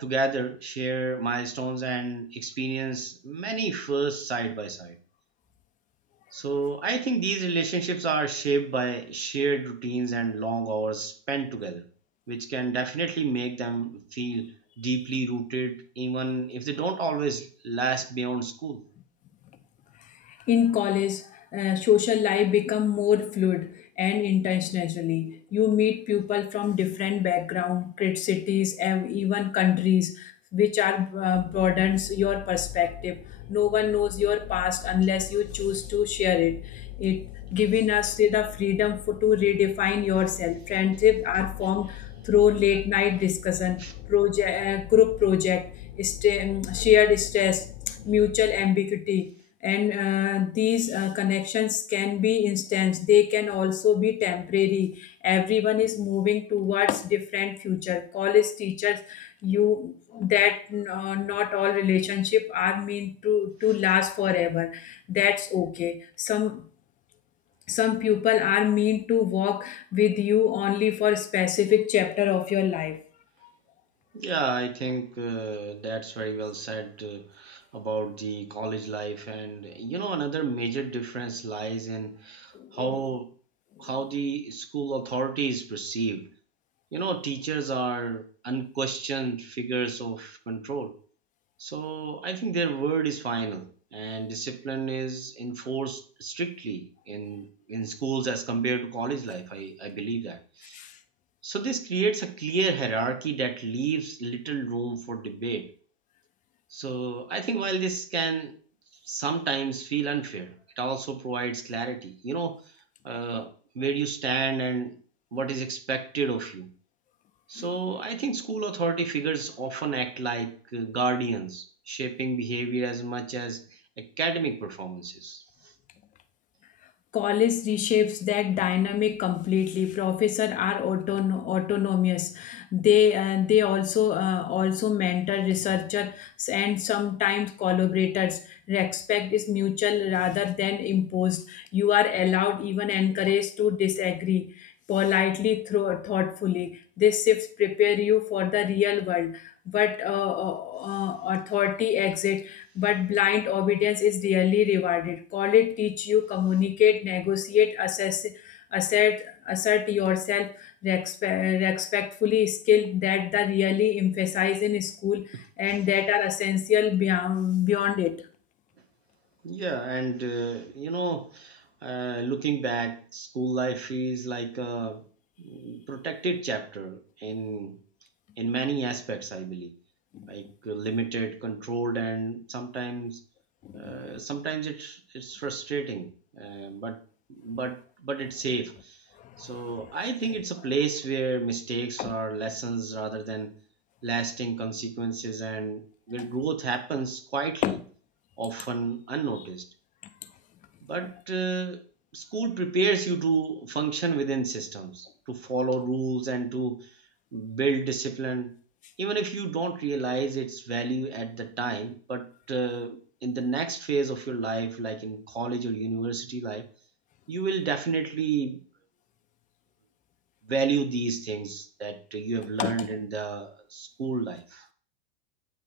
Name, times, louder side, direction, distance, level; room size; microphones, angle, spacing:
voice 1, 0.0-5.0 6.3-11.9 12.3-18.8 43.8-43.9 74.1-83.3 83.8-86.3 86.9-90.9 91.6-100.8 101.4-105.7 106.7-108.6 109.0-112.6 113.0-115.0 115.3-116.7 117.5-125.4 169.4-175.1 175.4-177.8 178.4-179.7 180.3-183.2 183.7-187.0 187.3-189.0 189.4-193.6 194.0-197.8 198.4-199.7 200.8-201.8 202.1-206.9 207.3-208.6 209.0-216.7 217.3-218.6 220.4-224.7, right 4 dB, 85° right, 1.2 m, -30 dB
voice 2, 20.5-33.2 33.5-37.2 37.5-45.7 46.0-49.3 49.6-66.7 67.7-73.0 82.5-83.0 100.7-100.9 117.6-117.7 127.1-168.2 180.1-180.3 183.7-184.0 189.5-189.9 192.0-192.1 197.6-197.8 222.6-222.9, left 10 dB, 25° left, 0.7 m, -24 dB
sound 1, 31.3-48.7, left 14 dB, 55° left, 1.0 m, -40 dB
9.0 x 3.2 x 4.9 m
figure-of-eight pair, 95°, 31 cm